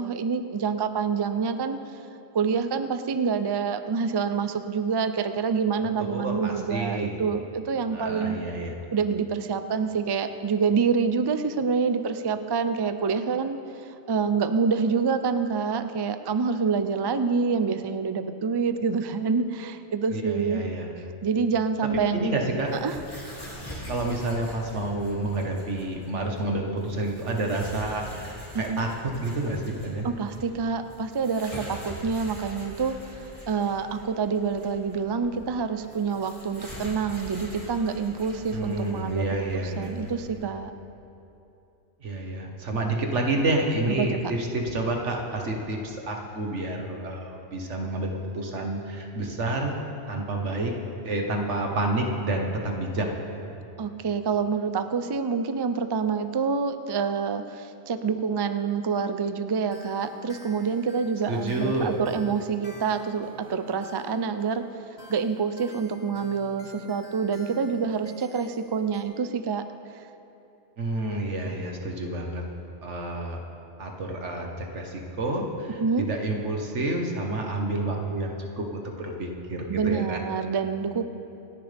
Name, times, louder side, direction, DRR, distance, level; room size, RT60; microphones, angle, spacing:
voice 1, 0.0-1.8 2.3-8.4 8.9-13.6 13.9-20.6 21.2-22.4 22.7-23.0 28.5-28.9 30.0-33.0 33.5-40.7 44.0-44.2 53.8-64.6 65.1-69.6 75.8-76.1 79.7-81.0, right 5 dB, 35° right, 9 dB, 0.4 m, -27 dB
voice 2, 6.1-7.1 7.9-8.7 20.1-20.9 22.1-22.7 23.9-30.1 38.5-39.9 42.0-48.1 48.3-49.7 50.1-50.7 51.0-53.1 61.3-62.0 70.8-72.4 72.8-73.4 73.8-80.2, right 2 dB, 90° right, 1 dB, 1.8 m, -29 dB
sound 1, 22.4-40.5, equal, 30° left, 2.8 m, -44 dB
sound 2, 59.7-69.0, left 1 dB, 65° left, 1.8 m, -50 dB
27.5 x 10.5 x 3.5 m, 2.8 s
omnidirectional pair, 1.2 m